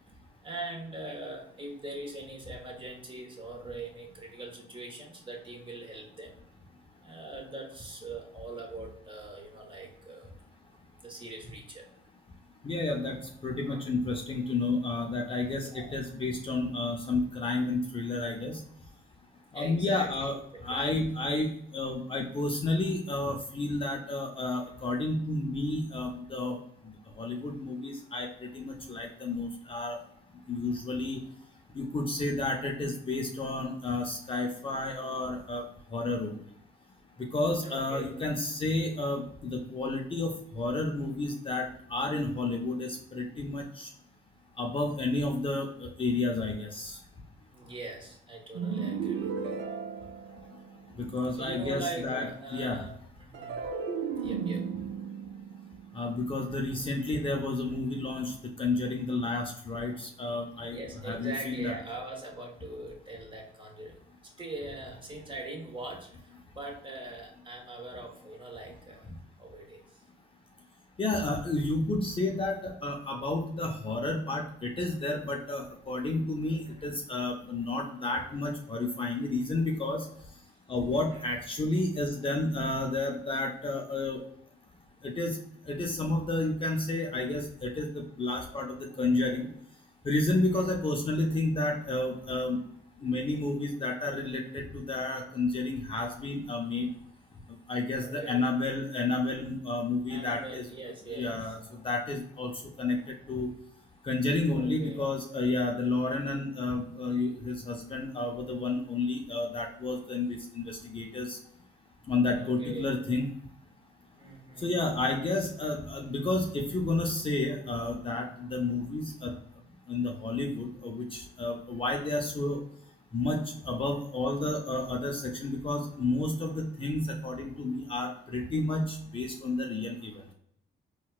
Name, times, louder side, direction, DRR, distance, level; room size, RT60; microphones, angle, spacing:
voice 1, 0.1-6.3 7.0-10.3 10.7-11.9 13.6-13.8 15.6-15.9 19.5-20.4 20.6-21.0 24.3-24.7 37.6-38.2 47.5-49.6 51.4-52.9 53.2-53.6 54.2-54.7 60.6-69.1 69.4-70.0 75.8-76.0 76.5-76.9 78.2-78.5 80.9-81.2 90.5-90.6 98.0-98.4 100.1-101.5 104.5-105.0 112.4-112.9 114.2-114.7, right 2 dB, 25° right, 1 dB, 0.9 m, -42 dB
voice 2, 12.6-13.2 13.4-18.6 19.5-20.3 20.6-26.6 27.2-28.3 28.5-30.0 30.5-31.2 31.8-35.6 35.9-36.4 37.3-43.9 44.6-47.0 51.0-52.3 52.5-52.8 55.9-58.3 58.6-60.8 61.0-61.7 71.0-80.0 80.7-84.2 85.0-85.4 85.7-87.9 88.2-89.5 90.0-92.6 93.0-96.9 97.7-100.7 101.1-101.6 101.8-102.5 102.8-103.0 103.3-103.5 104.0-111.4 112.1-113.3 114.6-119.3 119.9-122.6 123.1-123.4 123.7-130.1, left 2 dB, 25° left, 1 dB, 0.5 m, -31 dB
sound 1, 48.5-50.9 53.3-56.7, right 6 dB, 70° right, 0.5 m, -35 dB
4.1 x 2.3 x 2.2 m, 0.70 s
cardioid pair, 90°, 20 cm